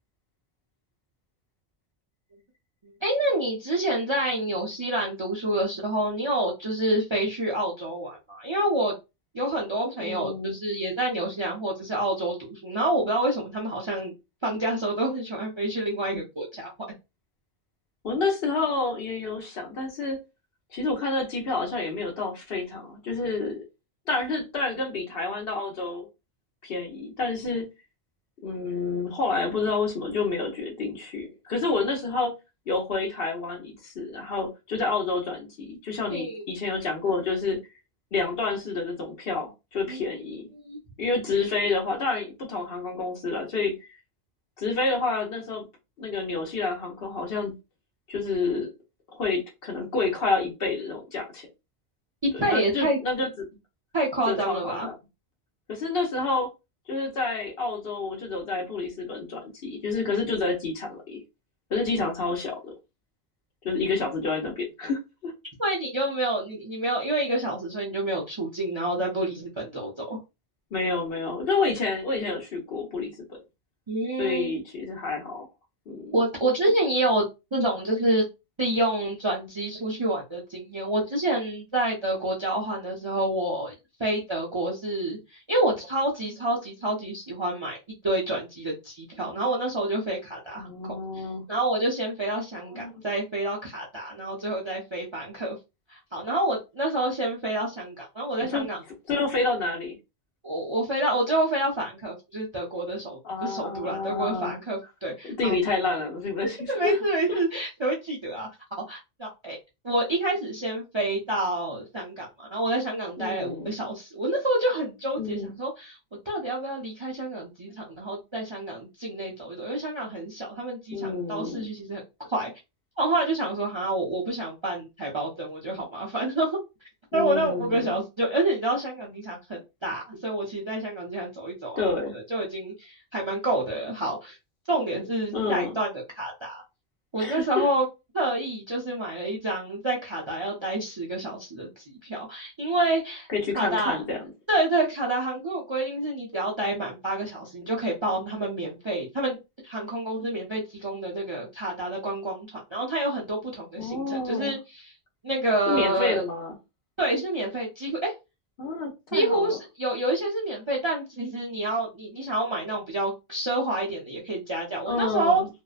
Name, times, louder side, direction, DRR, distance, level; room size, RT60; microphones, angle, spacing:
voice 1, 3.0-8.9 9.3-14.1 14.4-16.7 36.1-36.4 39.9-40.0 40.6-40.8 52.2-53.0 53.9-54.9 65.6-70.2 73.9-74.5 76.1-78.3 78.6-83.7 84.0-85.2 85.5-87.8 88.0-90.7 91.1-95.6 95.9-98.8 100.4-105.5 106.7-108.5 108.9-109.6 109.8-116.0 116.3-122.0 122.3-122.5 123.0-126.6 127.1-134.4 134.7-136.6 137.1-137.8 138.1-143.3 143.5-144.0 144.5-149.4 149.6-154.9 155.2-156.2 157.0-158.1 159.1-165.4, right 1 dB, 40° right, -2 dB, 0.4 m, -28 dB
voice 2, 10.0-10.6 18.0-20.2 20.7-23.6 24.1-26.1 26.6-27.6 28.4-32.3 32.7-37.6 38.1-40.5 41.0-43.8 44.6-45.7 46.0-47.5 48.1-48.7 49.1-51.5 52.5-53.3 54.3-54.9 55.7-56.5 56.9-61.2 61.7-62.6 63.6-65.3 70.7-73.4 74.2-75.5 75.9-76.1 90.6-91.4 92.7-93.1 98.4-98.7 99.1-100.0 103.2-104.5 105.4-107.0 107.3-107.4 113.2-113.7 115.2-115.5 120.9-121.7 127.1-128.0 131.8-132.2 135.3-135.7 137.2-137.7 143.3-144.2 153.8-154.5 155.7-156.5 158.6-159.6 164.9-165.5, left 3 dB, 60° left, 2 dB, 0.9 m, -29 dB
2.6 x 2.1 x 2.3 m, 0.25 s
omnidirectional pair, 1.1 m